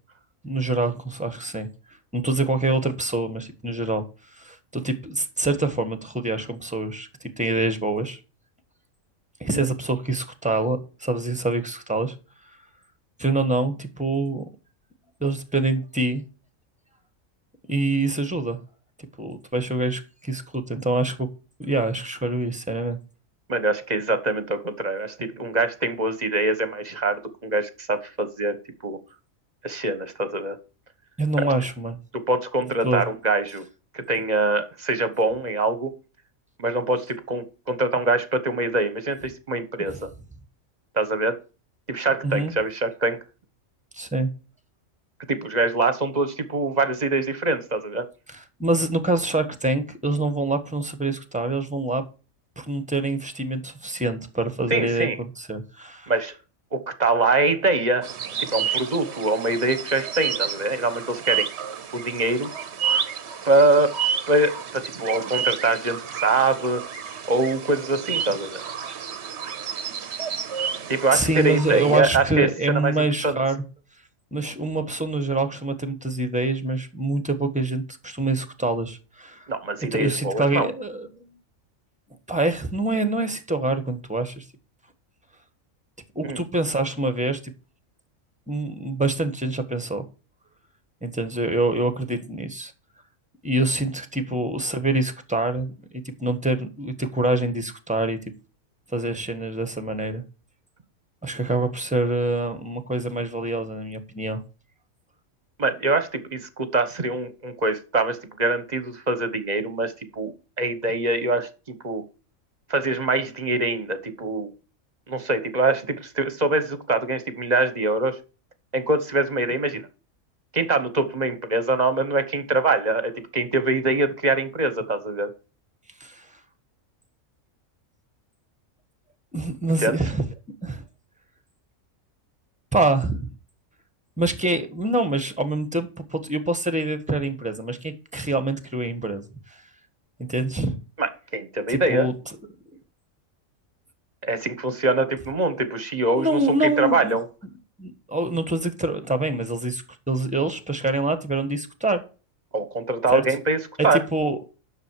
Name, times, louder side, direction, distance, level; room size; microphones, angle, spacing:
voice 1, 0.4-1.7 2.1-4.0 4.3-8.2 9.4-12.1 13.2-14.4 15.2-16.2 17.7-18.6 19.2-21.3 21.6-23.0 31.2-32.0 32.8-33.1 42.2-42.5 44.0-44.3 48.3-52.0 52.6-55.1 55.4-56.1 71.1-73.6 74.3-79.5 79.9-81.3 82.3-84.4 86.1-87.5 88.5-90.1 91.0-92.7 93.4-95.7 96.2-98.2 98.9-100.2 101.2-104.4 126.0-126.2 129.3-130.2 130.6-130.8 132.7-133.3 134.2-139.2 140.3-140.8 141.7-142.1 146.2-147.1 147.8-152.0 153.1-153.2 153.9-154.5, right 2 dB, 5° right, 1.3 m, -25 dB
voice 2, 23.5-28.6 28.8-29.0 29.6-30.6 32.1-33.6 33.9-35.9 36.6-40.1 40.9-41.4 41.9-43.2 45.3-48.0 54.7-55.2 56.1-56.3 56.7-58.1 58.4-61.5 61.9-62.5 63.4-63.9 64.3-66.9 67.3-68.6 70.9-72.9 73.2-73.4 79.5-80.7 86.2-86.4 105.6-112.0 112.7-114.5 115.1-118.2 118.7-119.9 120.5-125.3 129.8-130.0 141.0-142.1 144.2-147.3 152.5-154.0, right 2 dB, 35° right, 1.2 m, -24 dB
sound 1, 58.0-72.0, right 8 dB, 55° right, 1.1 m, -30 dB
10.5 x 6.7 x 4.7 m
omnidirectional pair, 1.4 m